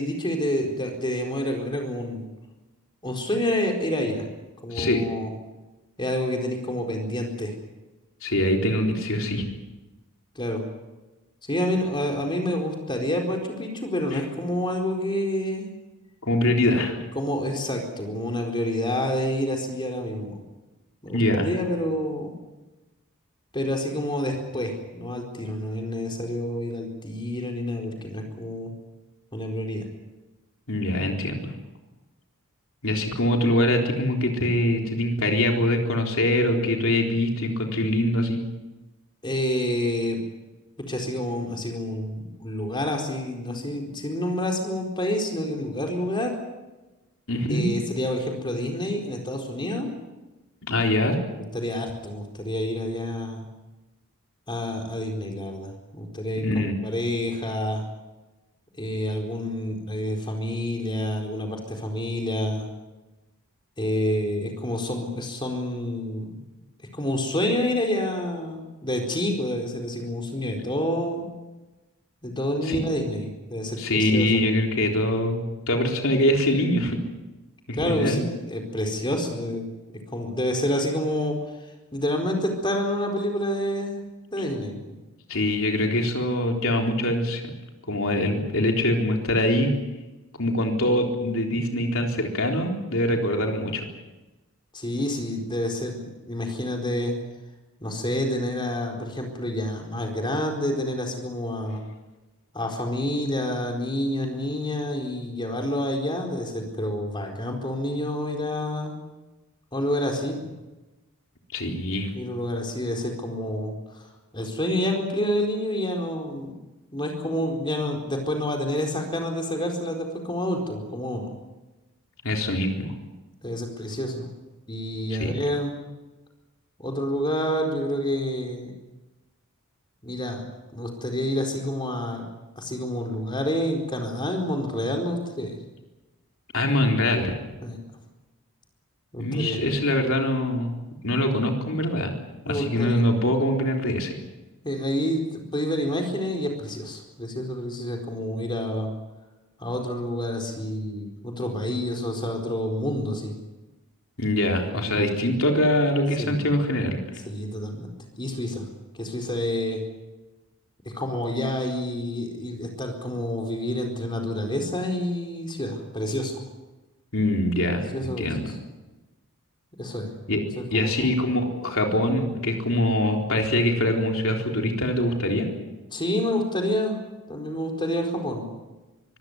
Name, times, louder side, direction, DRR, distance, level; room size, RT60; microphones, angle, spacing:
voice 1, 0.0-2.3 3.0-4.3 4.6-5.3 6.0-7.5 10.3-10.6 11.5-15.7 17.1-20.4 21.0-22.3 23.5-28.7 29.3-29.8 39.2-40.2 40.9-46.3 47.5-49.9 51.0-53.5 54.5-57.8 58.8-62.7 63.8-66.5 66.9-71.3 72.2-74.5 77.7-79.7 80.1-81.4 81.9-84.0 84.3-84.9 94.7-97.1 97.8-101.8 102.5-109.0 109.7-110.5 112.1-114.1 114.3-116.5 116.9-121.3 123.4-124.3 124.7-125.7 126.8-128.7 130.0-130.4 130.7-132.3 132.6-135.6 137.6-137.8 139.1-139.6 142.4-143.0 144.6-148.9 149.6-153.3 154.7-155.1 156.2-156.5 157.3-158.6 158.9-159.8 160.8-166.3 167.7-168.3 169.8-170.1 170.4-171.1 175.9-177.0 177.3-178.5, left 1 dB, 20° left, 3 dB, 4.4 m, -28 dB
voice 2, 4.7-5.0 8.2-9.5 16.2-17.0 21.1-21.5 30.7-31.5 32.8-38.4 47.3-47.7 50.6-51.2 56.4-56.7 72.7-72.8 73.8-77.0 77.7-78.2 85.3-87.5 87.9-89.7 90.4-93.9 111.5-112.1 122.2-122.9 125.1-125.3 136.5-137.4 139.2-140.7 141.0-142.1 142.4-144.2 154.2-157.0 167.1-168.5 170.3-170.4 170.7-175.5, left 1 dB, 60° left, 2 dB, 4.0 m, -23 dB
24.5 x 15.5 x 9.6 m, 1.1 s
head